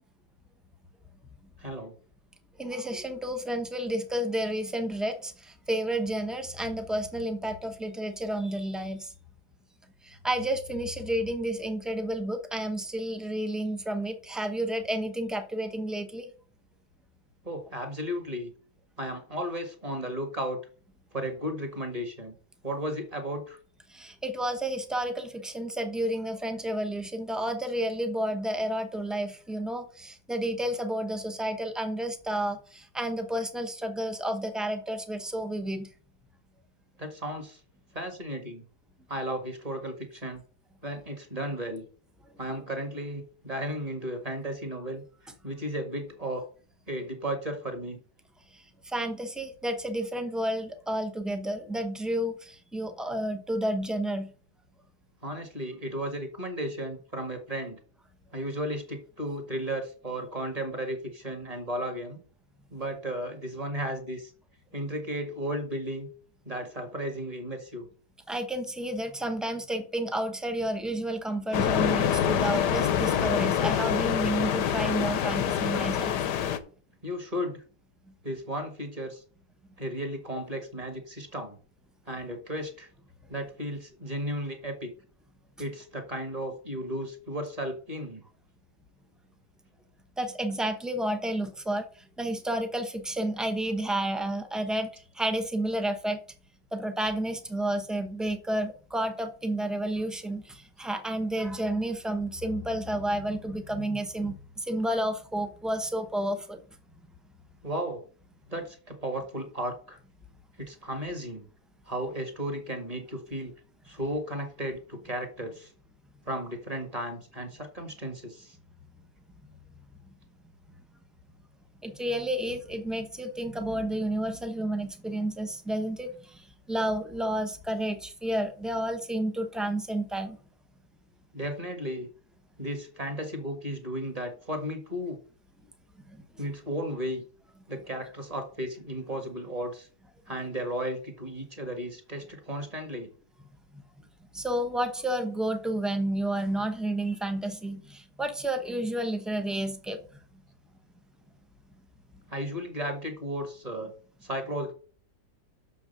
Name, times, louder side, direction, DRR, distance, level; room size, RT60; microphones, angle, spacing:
voice 1, 1.6-1.9 17.4-18.5 19.0-20.6 21.1-22.3 22.6-23.6 37.0-37.6 37.9-38.7 39.1-40.4 40.8-41.8 42.4-45.0 45.4-46.5 46.9-48.0 55.2-57.8 58.3-62.2 62.7-64.3 64.7-66.1 66.5-67.9 77.0-77.6 78.2-79.2 79.8-81.6 82.1-82.9 83.3-84.9 85.6-88.2 107.6-108.0 108.5-110.0 110.6-111.5 111.8-113.5 113.8-115.7 116.3-118.6 131.3-132.1 132.6-135.2 136.4-137.2 137.7-139.9 140.3-143.1 152.3-153.9 154.2-154.7, equal, 20° right, 4 dB, 1.8 m, -34 dB
voice 2, 2.6-9.1 10.0-16.3 23.9-35.9 48.8-54.3 68.3-76.2 90.2-91.8 92.2-94.9 95.1-96.2 96.7-106.6 121.8-126.4 126.7-130.4 136.1-136.2 144.3-150.0, right 1 dB, ahead, 7 dB, 0.5 m, -31 dB
Long Noisy Pitched Woosh, 71.5-76.6, left 9 dB, 75° left, 1.4 m, -26 dB
6.7 x 5.7 x 6.7 m, 0.42 s
omnidirectional pair, 1.9 m